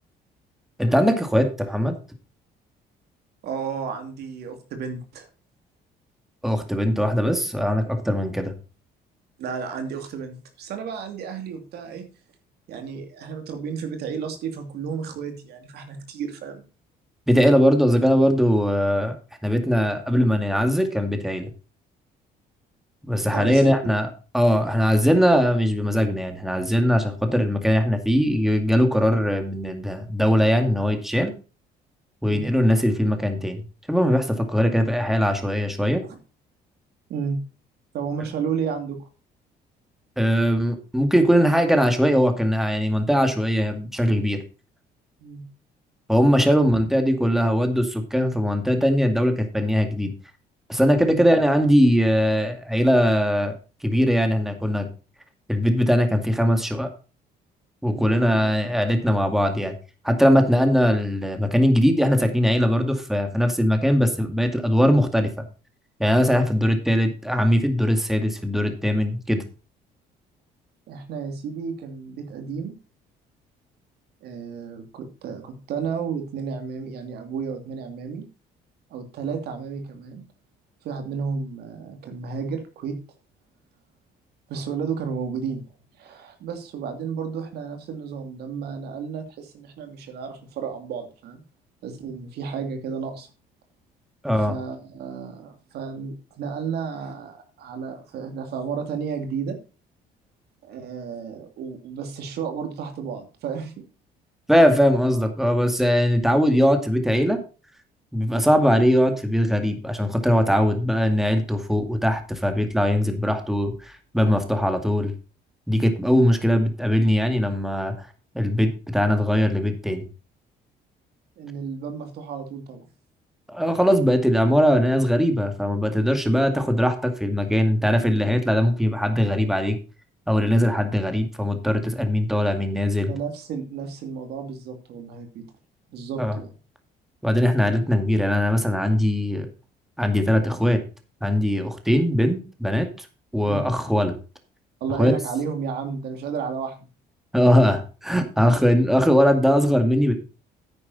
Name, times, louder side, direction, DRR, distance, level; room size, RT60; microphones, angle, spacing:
voice 1, 0.8-1.9 6.4-8.5 17.3-19.2 19.4-21.5 23.0-31.3 32.2-33.6 33.9-36.0 40.2-44.4 46.1-50.1 50.7-53.5 53.8-54.9 55.5-56.9 57.8-59.7 60.0-65.3 66.0-69.4 94.2-94.6 104.5-107.4 108.1-115.1 115.7-118.1 118.3-120.0 123.5-129.8 130.3-133.1 136.2-136.4 137.2-139.5 140.0-140.8 141.2-143.1 143.3-144.1 145.0-145.1 147.3-150.1, equal, ahead, 6 dB, 2.2 m, -20 dB
voice 2, 3.4-5.3 9.4-12.1 12.7-16.6 23.2-23.9 32.2-32.5 36.1-36.2 37.1-37.4 37.9-39.1 45.2-45.5 51.0-51.2 57.9-58.6 70.9-72.7 74.2-78.2 78.9-80.2 80.8-83.0 84.5-85.6 86.0-91.4 91.8-93.3 94.5-99.6 100.6-103.7 121.4-122.9 133.1-135.5 135.9-136.5 143.4-143.6 144.8-146.9, right 6 dB, 75° right, 6 dB, 2.6 m, -32 dB
9.8 x 9.5 x 4.1 m, 0.33 s
cardioid pair, 110°, 17 cm